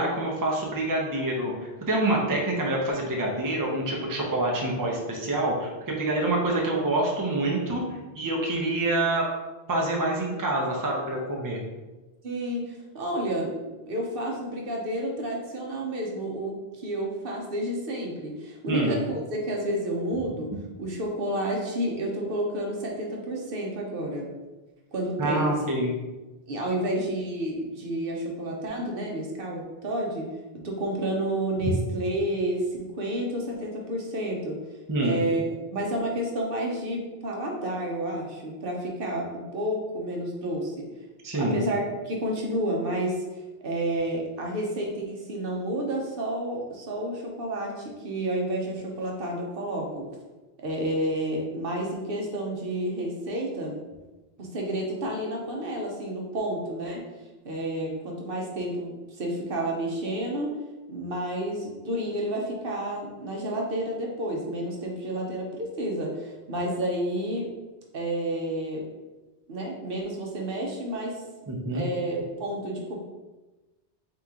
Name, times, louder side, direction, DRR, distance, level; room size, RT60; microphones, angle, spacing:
voice 1, 0.0-7.8 8.1-9.2 9.7-11.6 18.7-18.9 25.2-25.9 34.9-35.2 41.2-41.5 71.5-71.8, right 2 dB, 25° right, -1 dB, 0.6 m, -26 dB
voice 2, 12.2-13.5 13.8-20.5 20.8-24.3 24.9-25.5 26.5-30.3 30.6-34.6 35.0-40.8 41.4-43.2 43.6-50.2 50.6-53.8 54.4-57.0 57.4-58.9 59.2-60.5 60.9-67.5 67.9-68.8 69.5-71.2 71.7-73.0, right 1 dB, 65° right, -1 dB, 0.9 m, -30 dB
3.9 x 3.0 x 3.6 m, 1.1 s
omnidirectional pair, 1.0 m